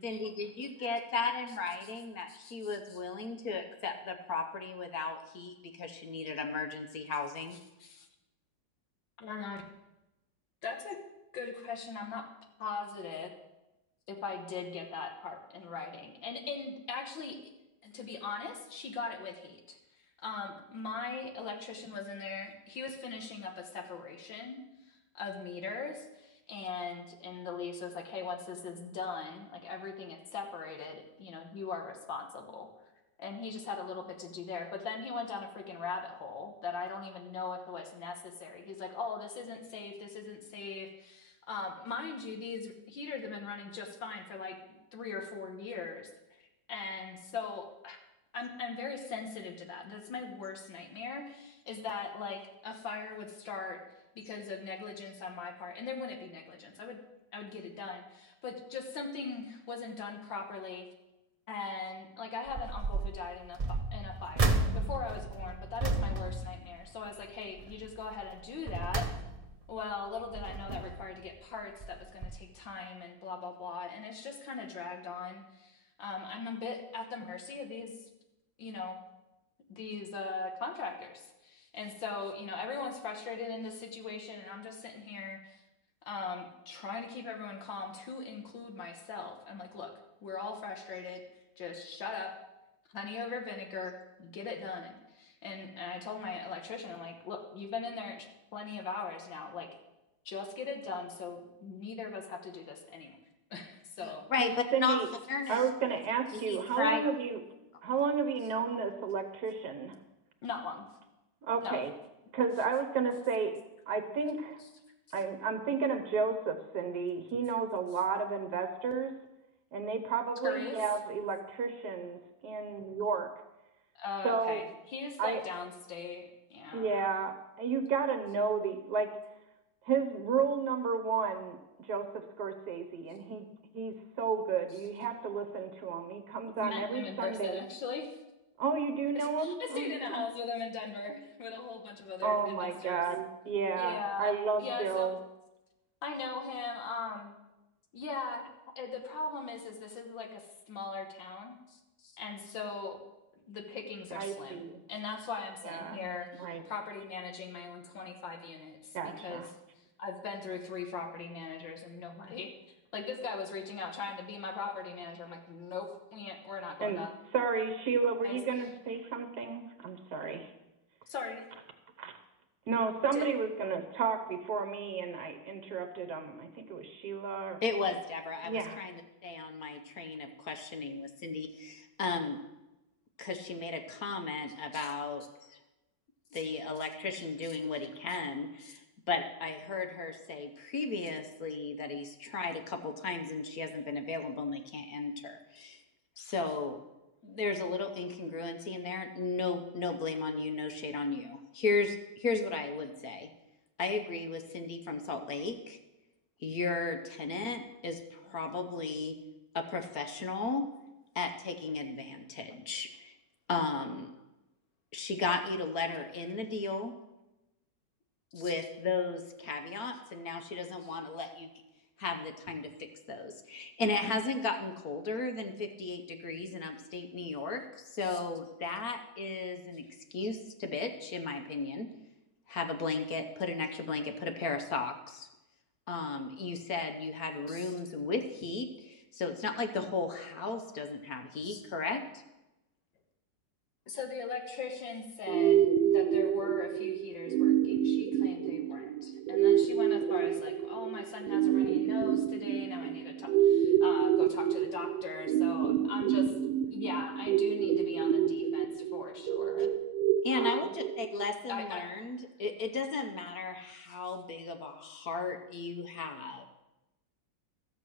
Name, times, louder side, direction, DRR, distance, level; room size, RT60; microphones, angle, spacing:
voice 1, 0.0-7.6 104.0-105.7 106.3-107.1 177.6-182.4 183.2-185.6 186.3-195.8 196.2-196.8 197.2-203.3 203.8-205.8 206.4-209.2 209.5-210.6 211.1-213.1 213.5-214.1 214.9-216.9 218.3-221.5 222.0-229.8 230.1-231.9 232.5-235.3 235.9-242.2 260.2-266.5, left 4 dB, 55° left, 7 dB, 1.3 m, -35 dB
voice 2, 9.2-9.6 10.6-11.0 11.3-12.3 12.6-13.3 14.1-17.4 17.8-19.8 20.2-24.6 24.9-32.7 33.2-44.6 44.9-48.0 48.3-53.8 54.2-57.0 57.3-60.9 61.5-69.1 69.7-78.0 78.6-79.0 79.7-85.6 86.1-89.9 90.2-91.2 91.6-92.3 92.9-99.7 100.3-103.2 103.5-104.3 110.4-110.9 111.6-111.8 120.4-120.8 124.0-126.9 136.6-138.2 139.1-143.0 143.8-145.1 146.0-147.3 147.9-148.5 148.8-153.0 153.4-159.4 160.0-167.1 168.2-168.4 171.1-171.4 173.1-173.2 184.7-184.9 186.3-186.4 188.6-188.7 196.2-196.4 218.4-218.5 228.0-228.2 237.5-237.7 241.4-241.6 243.9-256.3 256.7-259.7 260.3-260.6 261.5-261.8, left 5 dB, 90° left, 4 dB, 1.9 m, -40 dB
sound 1, 62.5-63.1 63.5-67.2 67.6-67.9 68.4-69.7 70.2-71.1 71.8-72.0 72.2-72.3, right 2 dB, 35° right, 0.5 m, -33 dB
voice 3, 104.4-105.1 105.5-107.4 107.8-110.0 111.4-111.9 112.3-113.5 113.9-114.6 115.1-119.1 119.7-123.3 124.2-124.6 125.2-125.4 126.7-129.1 129.8-131.6 131.9-133.5 133.7-137.6 138.6-140.2 142.2-145.2 154.1-154.8 155.6-156.6 158.9-159.5 166.8-167.0 167.3-170.5 172.0-172.2 172.7-177.6 178.4-178.8, right 5 dB, 65° right, 6 dB, 1.4 m, -32 dB
sound 2, 245.3-261.3, right 10 dB, 85° right, 1.4 m, -28 dB
13.0 x 7.2 x 6.2 m, 0.97 s
omnidirectional pair, 2.0 m